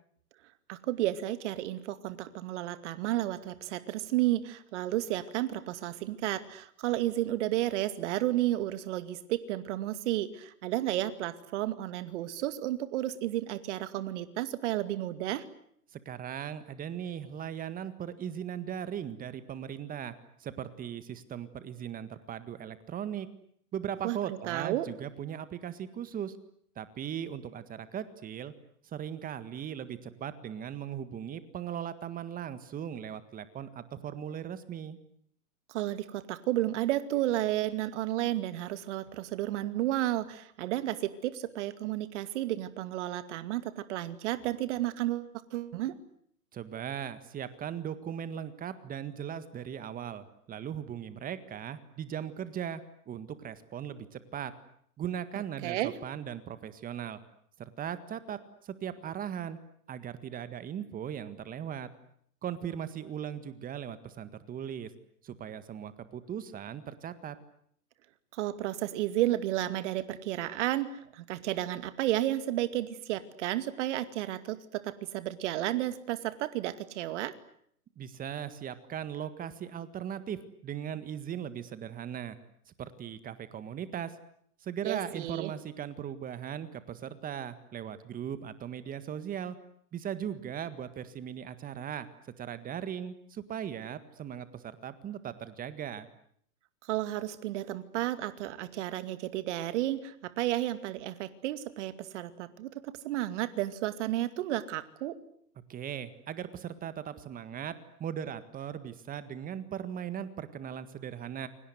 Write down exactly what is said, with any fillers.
Aku biasanya cari info kontak pengelola taman lewat website resmi, lalu siapkan proposal singkat. Kalau izin udah beres, baru nih urus logistik dan promosi. Ada nggak ya platform online khusus untuk urus izin acara komunitas supaya lebih mudah? Sekarang ada nih layanan perizinan daring dari pemerintah, seperti sistem perizinan terpadu elektronik. Beberapa Wah, baru tahu. kota juga punya aplikasi khusus, tapi untuk acara kecil, seringkali lebih cepat dengan menghubungi pengelola taman langsung lewat telepon atau formulir resmi. Kalau di kotaku belum ada tuh layanan online dan harus lewat prosedur manual. Ada nggak sih tips supaya komunikasi dengan pengelola taman tetap lancar dan tidak makan waktu lama? Coba siapkan dokumen lengkap dan jelas dari awal, lalu hubungi mereka di jam kerja untuk respon lebih cepat. Gunakan nada Oke. sopan dan profesional, serta catat setiap arahan agar tidak ada info yang terlewat. Konfirmasi ulang juga lewat pesan tertulis, supaya semua keputusan tercatat. Kalau proses izin lebih lama dari perkiraan, langkah cadangan apa ya yang sebaiknya disiapkan supaya acara itu tetap bisa berjalan dan peserta tidak kecewa? Bisa siapkan lokasi alternatif dengan izin lebih sederhana, seperti kafe komunitas. Ya Segera sih. informasikan perubahan ke peserta lewat grup atau media sosial. Bisa juga buat versi mini acara secara daring supaya semangat peserta pun tetap terjaga. Kalau harus pindah tempat atau acaranya jadi daring, apa ya yang paling efektif supaya peserta tuh tetap semangat dan suasananya tuh nggak kaku? Oke, agar peserta tetap semangat, moderator bisa dengan permainan perkenalan sederhana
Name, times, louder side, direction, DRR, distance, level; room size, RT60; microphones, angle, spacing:
voice 1, 0.7-15.4 24.0-24.9 35.7-45.9 55.6-55.9 68.3-77.3 84.8-85.5 96.9-105.2, right 14 dB, 45° right, 12 dB, 2.3 m, -32 dB
voice 2, 15.9-23.3 23.7-26.4 26.7-28.5 28.8-35.0 46.5-54.5 55.0-57.2 57.6-59.6 59.9-61.9 62.4-64.9 65.2-67.4 77.9-82.4 82.8-84.2 84.6-89.5 89.9-92.1 92.4-96.1 105.7-111.5, right 9 dB, 20° right, 13 dB, 1.7 m, -38 dB
29.0 x 24.5 x 8.0 m, 0.67 s
hypercardioid pair, 125°, 48 cm